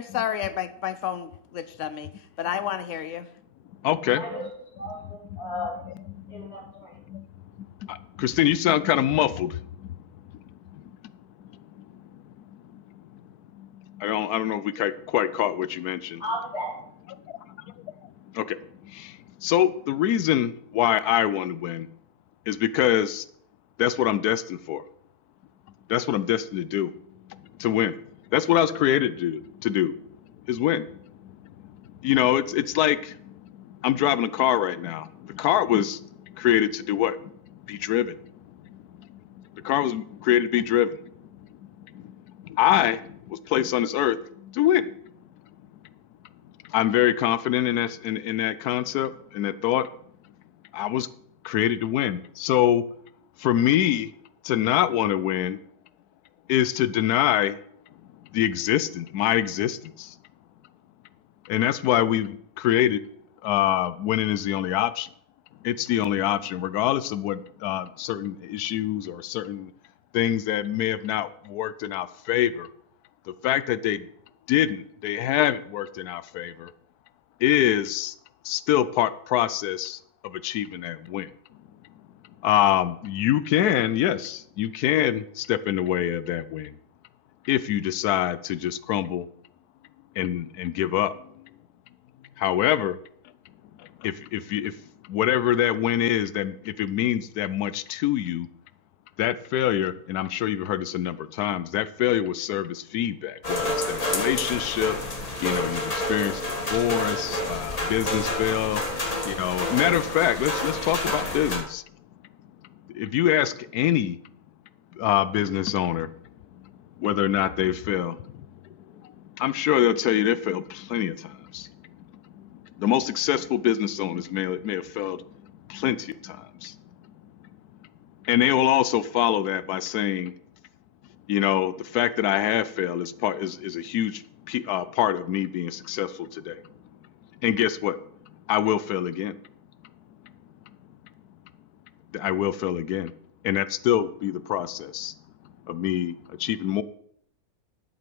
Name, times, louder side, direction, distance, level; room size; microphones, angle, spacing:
voice 1, 0.0-2.1 2.4-3.3, left 10 dB, 60° left, 1.0 m, -30 dB
voice 2, 3.8-4.2 5.6-5.7 6.4-6.5 7.1-7.2 8.2-9.5 14.0-16.2 18.4-18.5 19.4-21.9 22.5-23.2 23.8-24.8 25.9-26.9 27.6-27.9 28.3-29.9 30.5-30.8 32.0-33.0 33.8-35.0 35.4-36.0 36.4-37.1 37.7-38.1 39.7-40.9 42.6-43.0 43.5-44.2 44.6-44.9 46.7-49.1 49.3-49.9 50.7-51.1 51.5-52.8 53.4-54.1 54.5-55.6 56.5-57.5 58.3-59.8 61.5-62.3 62.6-63.0 63.4-65.1 65.6-69.7 70.1-72.7 73.4-74.0 74.5-76.5 77.4-78.1 78.5-80.0 80.4-81.3 82.4-86.7 87.5-89.2 90.2-91.1 92.4-92.9 94.0-94.7 95.1-96.5 96.8-98.5 99.2-103.6 103.9-105.0 105.4-105.8 106.1-106.4 106.7-108.8 109.3-111.8 113.0-114.2 115.0-116.1 117.0-118.1 119.4-120.6 120.9-121.2 121.5-121.6 122.8-125.2 125.7-126.0 126.6-126.7 128.3-130.3 131.3-134.1 134.5-136.1 136.5-136.6 137.4-138.0 138.5-139.3 142.1-143.1 143.4-145.1 145.7-146.1 146.4-146.8, left 12 dB, 90° left, 1.1 m, -24 dB
voice 3, 4.8-5.7 6.3-7.0 16.2-16.7, left 1 dB, 45° left, 3.4 m, -33 dB
sound 1, 103.4-111.6, left 1 dB, 25° left, 1.5 m, -29 dB
11.0 x 7.7 x 5.2 m
omnidirectional pair, 1.6 m